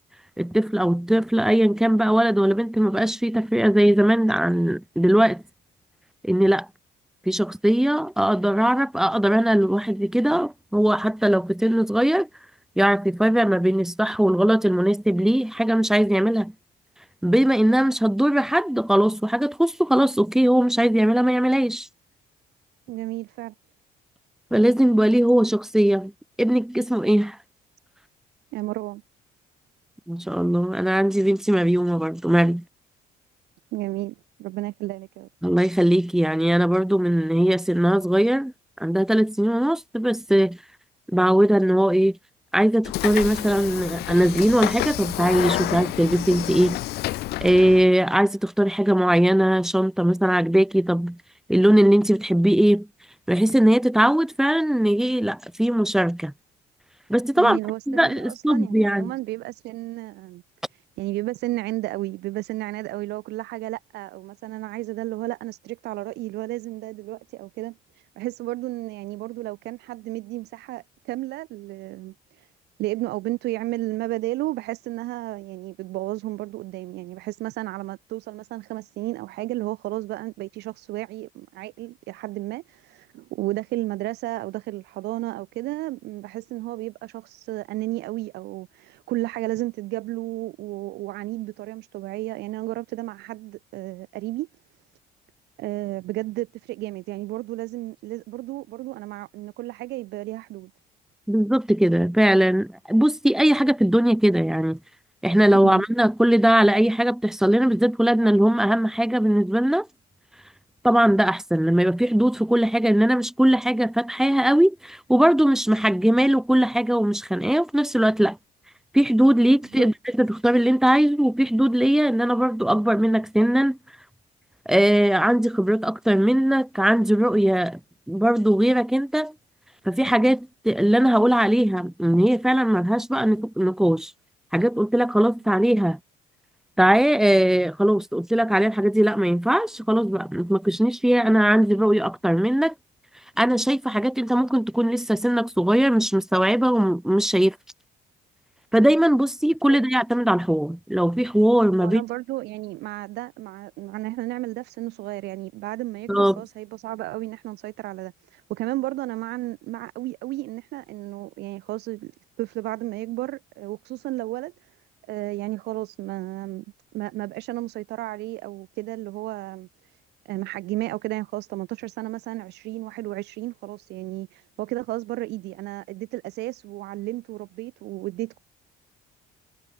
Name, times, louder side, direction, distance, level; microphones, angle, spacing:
voice 1, 0.4-5.4 6.2-6.7 7.3-12.3 12.8-16.5 17.2-21.9 24.5-26.1 26.4-27.4 30.1-32.6 35.4-38.5 38.8-40.6 41.1-42.2 42.5-46.8 47.4-51.2 51.5-52.9 53.3-56.3 57.1-57.6 57.9-59.1 101.3-104.8 105.2-109.9 110.8-118.4 118.9-123.8 124.7-127.8 128.1-129.3 129.9-134.1 134.5-136.0 136.8-142.7 143.4-147.6 148.7-152.0 156.1-156.4, right 1 dB, 5° right, 0.5 m, -20 dB
voice 2, 22.9-23.5 28.5-29.0 33.7-35.3 57.4-60.4 60.7-72.5 72.8-94.5 95.6-100.7 105.5-105.8 119.7-119.9 149.7-149.8 151.8-162.1 162.4-164.7 165.1-166.6 166.9-170.0 170.2-178.4, right 18 dB, 80° right, 2.3 m, -32 dB
Train / Sliding door, 42.8-47.9, left 18 dB, 75° left, 0.5 m, -29 dB
cardioid pair, 110°, 17 cm